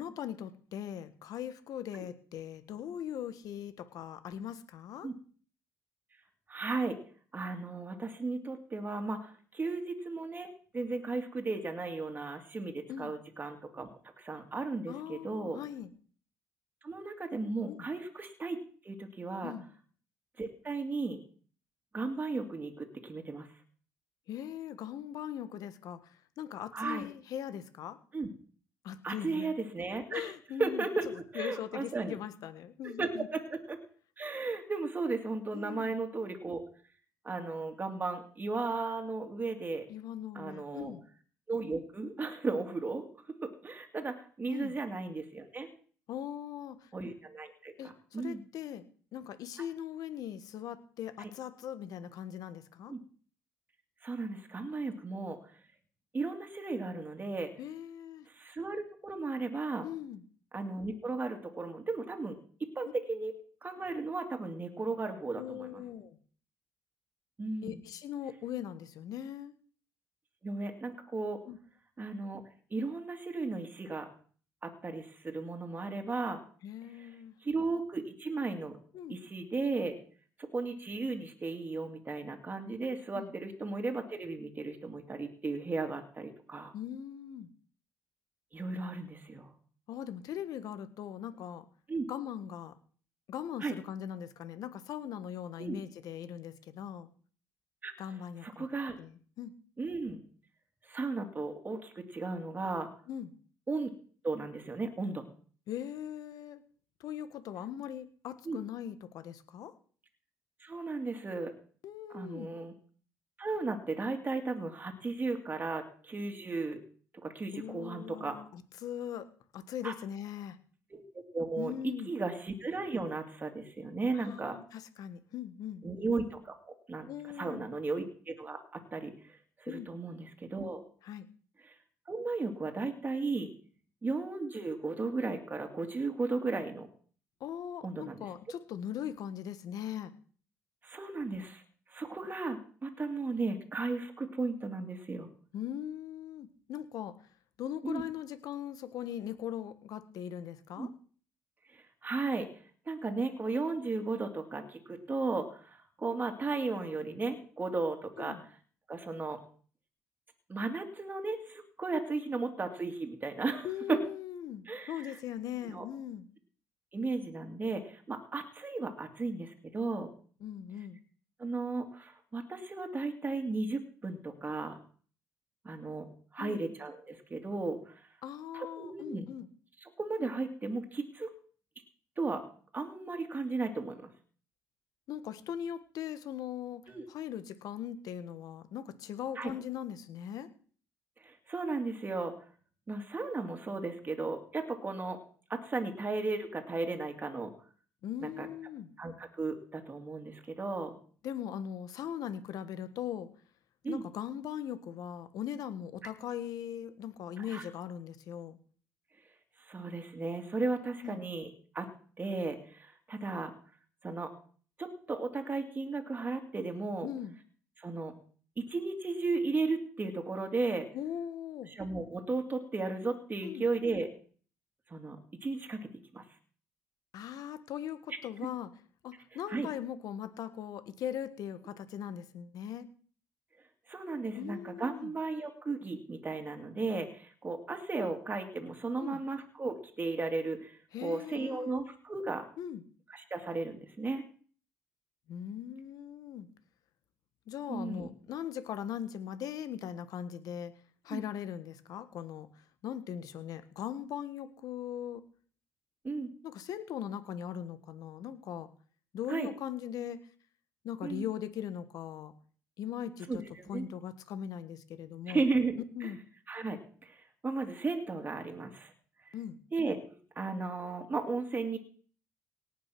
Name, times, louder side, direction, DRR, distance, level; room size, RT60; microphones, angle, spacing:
voice 1, 0.0-5.1 12.9-13.1 14.9-15.9 17.7-17.9 19.4-19.7 24.3-28.0 28.8-29.5 30.1-30.8 31.3-33.3 35.5-35.9 39.9-41.0 44.5-44.7 46.1-46.9 47.8-48.8 49.1-53.0 57.6-58.3 59.8-60.2 65.3-66.2 67.6-69.5 71.5-71.6 76.6-77.3 78.9-79.2 83.1-83.3 86.7-87.5 89.9-91.7 92.1-92.7 93.3-97.1 98.0-98.7 99.0-99.5 103.1-103.3 105.7-106.6 107.0-109.7 111.8-112.5 117.5-119.3 119.5-120.6 121.6-122.1 124.1-125.8 127.1-127.7 129.7-129.9 131.0-131.3 137.4-140.1 145.5-147.2 147.6-150.9 158.2-158.4 163.6-166.2 170.4-171.0 176.4-176.7 178.2-179.5 185.1-186.8 187.1-190.5 198.0-198.9 201.2-203.3 203.9-208.6 211.0-211.3 217.0-217.3 220.9-221.7 223.4-223.6 227.1-228.7 229.0-232.9 234.3-235.1 239.0-239.2 240.9-241.7 242.6-242.8 245.3-246.5 247.5-250.7 251.0-252.5 252.8-255.2 256.4-258.7 259.1-260.2 260.8-262.3 262.8-263.4 263.7-265.4 265.9-266.2 269.3-269.6, left 10 dB, 70° left, 12 dB, 1.5 m, -40 dB
voice 2, 6.5-7.0 7.3-13.9 14.2-15.6 16.8-18.6 18.8-19.5 20.4-21.2 21.9-23.5 26.7-27.1 28.1-28.3 29.0-30.3 30.6-31.1 31.3-32.2 32.8-33.8 34.2-36.6 37.2-39.9 40.3-40.9 41.5-43.1 43.4-45.7 46.9-48.4 51.2-51.3 52.9-53.0 54.0-55.4 56.1-57.5 58.3-59.9 60.5-63.3 63.6-65.8 67.4-67.8 70.4-71.4 72.0-72.4 72.7-74.1 74.6-76.4 77.0-77.1 77.4-78.8 79.1-80.0 80.4-86.7 88.5-89.5 91.9-92.1 93.6-93.7 95.6-95.8 97.8-97.9 98.4-99.0 99.8-100.2 100.8-102.9 103.7-103.9 104.2-105.2 108.5-108.6 110.6-111.5 112.1-112.7 113.4-116.8 117.2-118.4 119.8-119.9 120.9-121.0 121.3-124.6 125.8-127.1 127.4-130.8 131.7-131.8 132.1-133.5 134.0-136.9 137.8-138.2 140.8-141.6 141.9-145.3 147.8-148.0 150.8-150.9 151.7-152.5 152.9-158.4 158.9-159.4 160.5-164.0 164.7-165.2 165.6-165.8 166.9-170.1 171.4-174.8 175.6-178.0 178.5-179.3 179.8-181.3 182.2-182.4 182.7-184.1 186.9-187.0 189.4-189.5 191.2-192.3 192.9-195.2 195.5-197.5 198.2-198.5 199.0-201.0 203.8-204.0 207.4-207.6 209.6-211.9 212.2-213.5 214.0-214.3 214.8-217.1 217.8-218.1 218.6-220.9 221.7-224.1 224.9-226.2 229.5-229.7 233.9-242.5 243.1-244.2 247.7-248.1 251.1-251.2 256.0-256.3 259.3-259.5 261.0-261.3 263.3-263.9 265.3-265.7 266.0-266.1 266.5-268.9 269.3-269.4 269.7-271.8, right 3 dB, 30° right, 4 dB, 2.5 m, -35 dB
18.0 x 6.2 x 6.1 m, 0.43 s
supercardioid pair, 75°, 7 cm